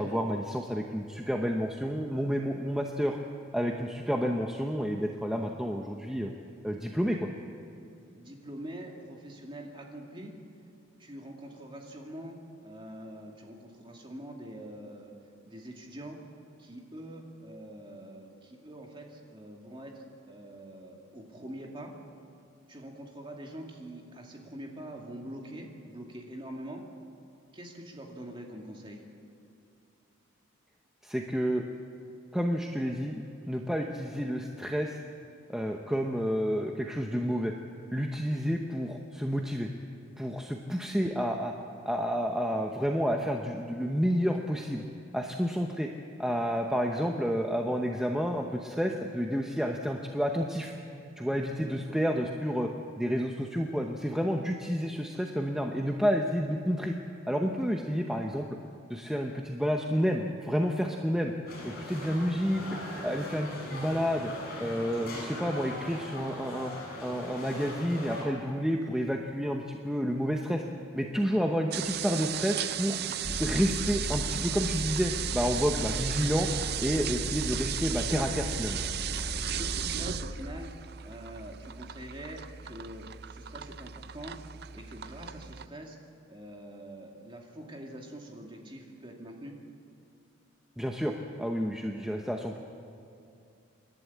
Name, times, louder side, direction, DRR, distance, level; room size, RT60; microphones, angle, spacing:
voice 1, 0.0-3.2 3.5-6.3 6.6-7.3 31.0-31.6 32.3-35.0 35.5-37.5 37.9-39.7 40.2-41.5 41.8-44.8 45.1-45.9 46.2-50.7 51.2-52.7 53.0-57.0 57.3-58.5 58.9-61.3 61.6-62.6 63.0-64.3 64.6-66.7 67.0-70.6 70.9-73.0 73.4-76.5 76.8-78.8 90.8-92.6, equal, 5° right, 1 dB, 0.9 m, -30 dB
voice 2, 8.1-10.3 11.0-15.1 15.4-16.2 16.6-21.9 22.7-26.8 27.5-29.0 51.6-52.0 71.1-71.5 79.4-80.7 81.0-84.3 84.7-86.0 86.3-89.6, right 1 dB, 25° right, 0 dB, 2.4 m, -44 dB
sound 1, 61.5-68.2, left 1 dB, 45° left, 7.4 m, -40 dB
sound 2, 71.7-85.7, right 11 dB, 50° right, 0.4 m, -36 dB
Vehicle, 73.2-80.6, left 1 dB, 20° left, 0.5 m, -36 dB
28.0 x 11.5 x 8.6 m, 2.6 s
head